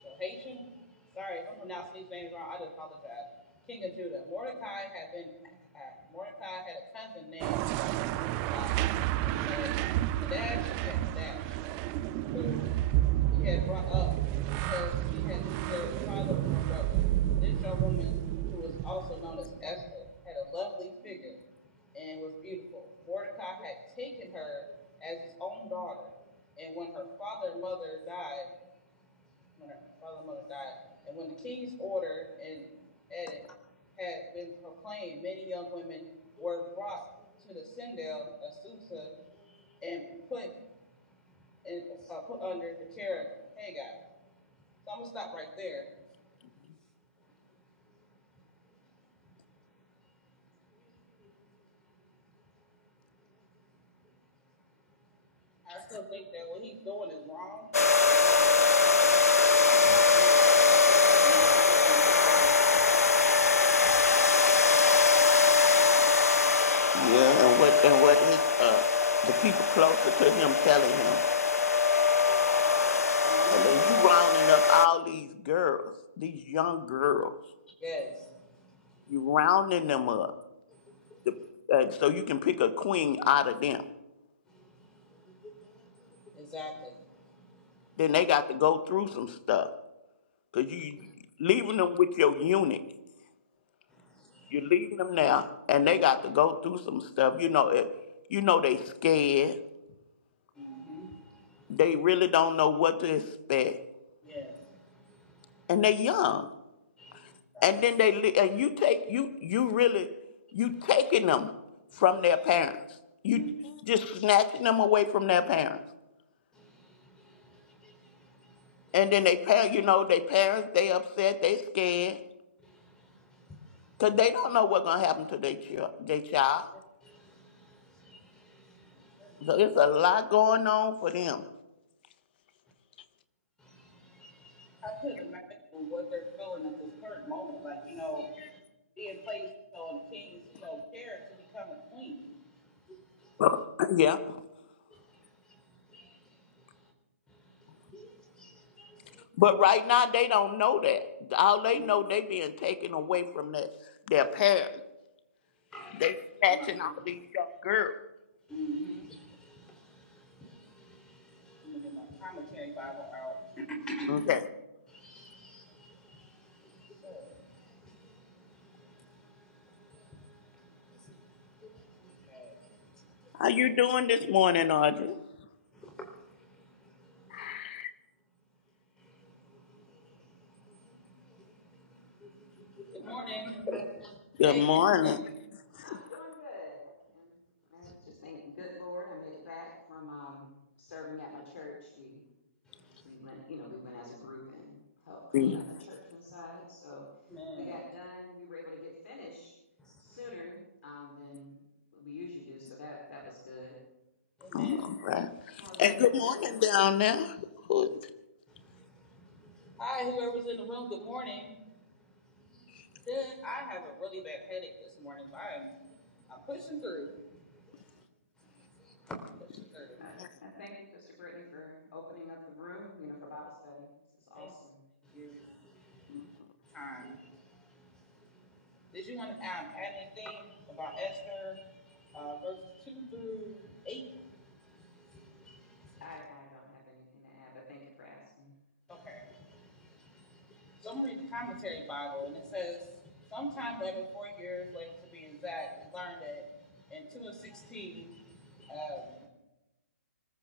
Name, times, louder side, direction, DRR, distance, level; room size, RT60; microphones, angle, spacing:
voice 1, 0.0-8.1 8.5-28.6 29.1-46.6 47.3-47.4 47.8-50.1 50.7-52.5 53.1-54.2 54.6-54.7 55.0-55.1 55.5-65.6 72.1-73.8 77.8-79.2 80.7-81.3 84.4-88.0 90.6-91.1 93.9-94.7 100.5-101.8 104.2-105.8 107.0-107.7 111.9-112.0 113.3-113.5 116.5-119.0 122.6-124.2 127.0-129.6 133.6-135.4 135.7-138.6 139.0-143.4 144.9-146.9 147.3-149.2 151.7-151.9 155.7-156.1 156.5-157.2 158.5-164.2 164.9-173.4 175.7-177.6 179.0-184.2 184.4-185.2 185.6-185.8 187.8-187.9 192.7-193.1 197.3-197.8 199.8-200.2 204.4-204.8 208.5-218.0 218.4-220.0 224.4-224.5 225.0-236.0 238.9-249.3, left 1 dB, 10° left, 3 dB, 4.0 m, -43 dB
sound 1, 7.4-19.9, right 14 dB, 25° right, 0.6 m, -30 dB
sound 2, 57.7-74.9, left 4 dB, 90° left, 0.5 m, -23 dB
voice 2, 65.4-65.9 66.9-68.9 69.2-71.2 73.5-75.8 76.2-77.3 79.1-80.3 81.2-81.3 81.7-83.8 88.0-89.7 90.5-91.0 91.4-92.9 94.5-98.0 98.3-99.6 101.7-103.8 105.7-106.5 107.6-110.2 110.5-111.5 111.9-112.8 113.2-113.4 113.9-115.8 118.9-122.2 124.0-126.7 129.4-131.4 143.4-144.4 149.4-153.7 154.1-154.7 156.0-156.2 156.4-158.0 164.1-164.4 173.3-175.1 177.3-177.9 184.4-185.2 195.3-195.6 204.5-208.1 226.1-226.3, left 10 dB, 40° left, 12 dB, 1.3 m, -25 dB
voice 3, 182.7-183.9 185.8-187.4 187.7-192.3 192.9-199.5 200.0-201.6 201.9-203.8 205.6-206.5 220.0-220.1 220.4-223.9 224.2-224.8 236.0-238.5, left 3 dB, 60° left, 0 dB, 4.5 m, -46 dB
26.0 x 14.0 x 3.8 m, 0.94 s
hypercardioid pair, 140°, 8 cm